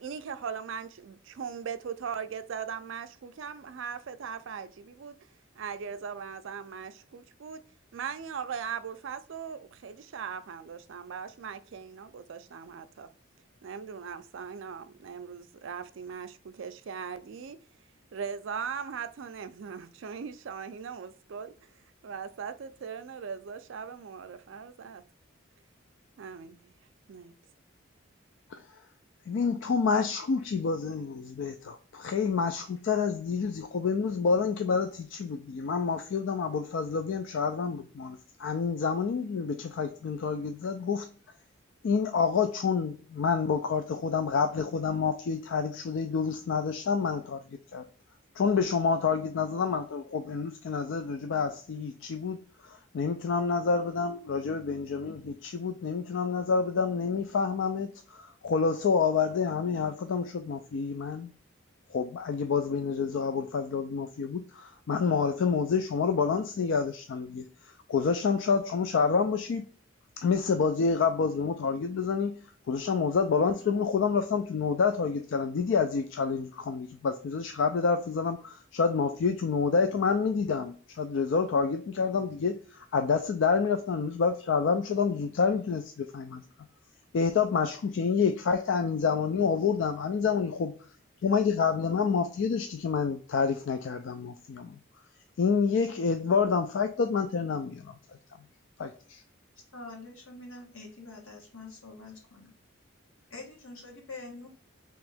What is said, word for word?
اینی که حالا من چون به تو تارگت زدم مشکوکم، حرفت حرف عجیبی بود. علیرضا به نظرم مشکوک بود. من این آقای ابوالفضل رو خیلی شرفم داشتم، براش مکه اینا گذاشتم. حتی نمیدونم ساینا امروز رفتی مشکوکش کردی. رضا هم حتی نمیدونم، چون این شاهین اسکل وسط ترن رضا شب معارفه رو زد. همین دیگه. ببین تو مشکوکی باز امروز بهتاب، خیلی مشکوکتر از دیروزی. خب امروز باران که برای تیچی بود دیگه. من مافیا بودم، ابوالفضلاوی هم شهروند بود معرفی. امین زمانی میدونی به چه فکتی بهم تارگت زد؟ گفت این آقا چون من با کارت خودم قبل خودم مافیای تعریف شده درست نداشتم منو تارگت کرد، چون به شما تارگت نزدم من تارگت. خب امروز که نظر راجع به هستی هیچی بود، نمیتونم نظر بدم. راجع به بنجامین هیچی بود، نمیتونم نظر بدم. نمیفهممت. خلاصه و آورده همه حرفاتم شد مافیایی من. خب اگه باز بین رضا و ابوالفضلاوی مافیا بود، من معارفه موضع شما رو بالانس نگه داشتم دیگه. گذاشتم شاید شما شهروند باشید مثل بازی قبل باز به ما تارگت بزنی، گذاشتم موضع بالانس ببینم. خودم رفتم تو نوده تارگت کردم. دیدی از یک چالش کاملی بس میذارش قبل در بزنم، شاید مافیای تو نوده تو من میدیدم، شاید رضا رو تارگت میکردم دیگه، از دست در میرفتم. امروز بعد شهروند میشدم، زودتر میتونستی بفهمی. بهتاب مشکوکه. این یک فکت امین زمانی رو آوردم. امین زمانی خب تو مگه قبل من مافیا داشتی که من تعریف نکردم مافیامو؟ این یک. ادواردم فکت داد، من ترنم بیارم فکتم فکتش. چالش رو میدم ایدی بعد از من صحبت کنم. ایدی جون شدی به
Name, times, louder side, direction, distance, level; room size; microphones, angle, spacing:
voice 1, 0.0-5.2 5.6-7.6 7.9-13.1 13.6-17.6 18.1-21.5 22.0-25.0 26.2-26.7 27.1-27.3, right 6 dB, 70° right, 0.4 m, -39 dB
voice 2, 29.3-41.1 41.8-47.8 48.4-61.3 61.9-69.6 70.2-86.4 87.1-90.7 91.2-94.8 95.4-97.9 98.8-99.2, left 5 dB, 65° left, 0.3 m, -28 dB
voice 3, 99.7-102.5 103.3-104.5, left 3 dB, 85° left, 1.3 m, -45 dB
3.5 x 2.9 x 3.3 m
head